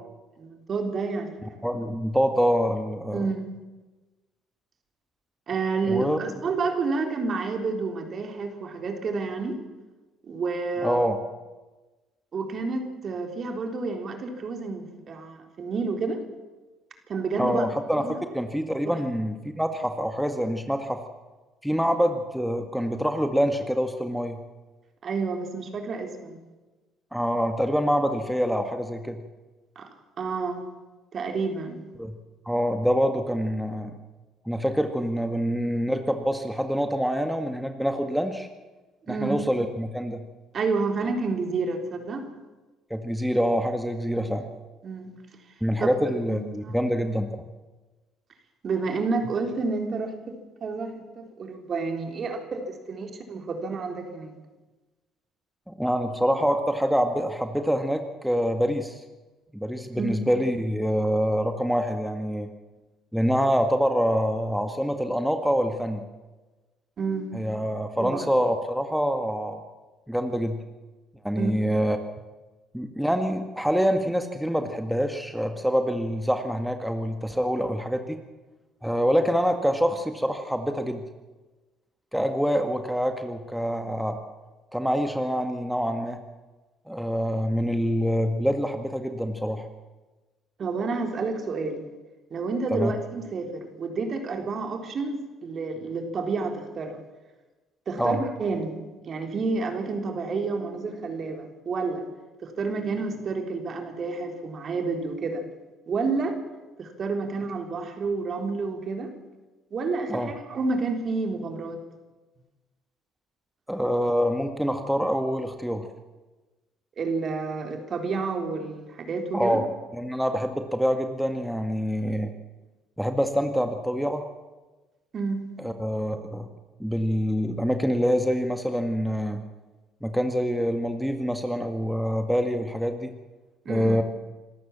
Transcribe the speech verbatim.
المنطاد ده يعني المنطاد آه ال آه. إمم. آآ و أسوان بقى كلّها كان معابد ومتاحف وحاجات كده يعني، و آه. وكانت فيها برضه يعني وقت الcruising ف ع في النيل وكده، كان بجد آه، وقت حتى أنا فاكر كان في تقريبًا تحفة. في متحف أو حاجة زي مش متحف، في معبد كان بيطرح له بلانش كده وسط المَيّة. أيوه، بس مش فاكرة اسمه. آه، تقريبًا معبد الفيلة أو حاجة زي كده. أ آه، تقريبًا. آه، ده برضه كان أنا فاكر كنا بنركب باص لحد نقطة معيّنة ومن هناك بناخد لانش إن إحنا نوصل إمم. للمكان ده. أيوه، هو فعلًا كان جزيرة تصدّق؟ كانت جزيرة آه، حاجة زي جزيرة فعلًا. إمم، من طب الحاجات ال الجامدة جدًا طبعًا. بما إنّك قُلت إن أنت رُحت كذا حتّة في أوروبا، يعني إيه أكتر destination مفضلة عندك هناك؟ يعني بصراحة أكتر حاجة عب حبيتها هناك باريس، باريس بالنسبة إمم. لي رقم واحد يعني، لإنها يعتبر عاصمة الأناقة والفن. هي إمم، و فرنسا بصراحة جامدة جدًا، يعني إمم. يعني حاليًا في ناس كتير ما بتحبهاش بسبب الزحمة هناك أو التسوّل أو الحاجات دي، آآ، ولكن أنا كشخصي بصراحة حبيتها جدًا، كأجواء وكأكل وك كمعيشة يعني نوعًا ما، آآ، من البلاد اللي حبيتها جدًا بصراحة. طب أنا هاسألك سؤال، لو أنت تمام. دلوقتي مسافر واديتك أربعة options ل للطبيعة تختارها، تختار آه. مكان يعني فيه أماكن طبيعية ومناظر خلابة، والّا تختار مكان historical بقى متاحف ومعابد وكده، والّا تختار مكان على البحر ورمل وكده، والّا آخر حاجة آه. يكون مكان فيه مغامرات؟ آآ، ممكن أختار أول اختيار. ال الطبيعة والحاجات وكده؟ آه، لإن أنا باحب الطبيعة جدًا، يعني باحب أستمتع بالطبيعة. إمم. آآ، بالأماكن اللي هي زي مثلًا مكان زي المالديف مثلًا أو بالي والحاجات دي، آآ إمم.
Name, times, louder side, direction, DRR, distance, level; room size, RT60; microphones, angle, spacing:
voice 1, 0.4-1.6 3.1-3.5 5.5-9.6 10.2-11.1 12.3-16.2 17.1-17.6 17.9-18.2 18.8-19.0 25.0-26.4 29.8-29.9 30.2-30.6 31.1-31.8 39.1-39.4 40.5-42.3 44.8-45.2 45.8-45.9 46.3-46.8 48.6-54.3 59.9-60.2 67.0-67.3 68.0-68.2 71.4-71.5 90.6-91.8 92.3-97.0 97.9-98.8 99.0-102.0 102.4-105.4 105.9-106.4 106.8-109.1 109.7-111.8 117.0-119.6 125.1-125.5 133.7-134.0, right 4 dB, 50° right, 5 dB, 3.7 m, -29 dB
voice 2, 1.6-3.3 5.9-6.2 10.8-11.2 17.4-18.0 18.3-21.0 21.6-24.4 27.1-29.2 32.0-32.1 32.5-33.9 34.5-38.5 39.1-40.2 42.9-44.5 45.6-47.3 55.7-59.0 59.5-62.5 63.1-66.0 67.3-69.6 70.1-70.6 71.2-72.0 72.7-78.2 78.8-81.0 82.1-84.2 84.7-86.2 86.9-89.7 92.7-92.9 98.0-98.2 110.1-110.3 113.7-115.9 119.3-119.7 119.9-122.3 123.0-124.2 125.6-126.5 126.8-129.4 130.0-133.1 133.7-134.0, equal, ahead, 6 dB, 1.8 m, -26 dB
26.0 x 13.5 x 7.4 m, 1.2 s
hypercardioid pair, 60°, 0 cm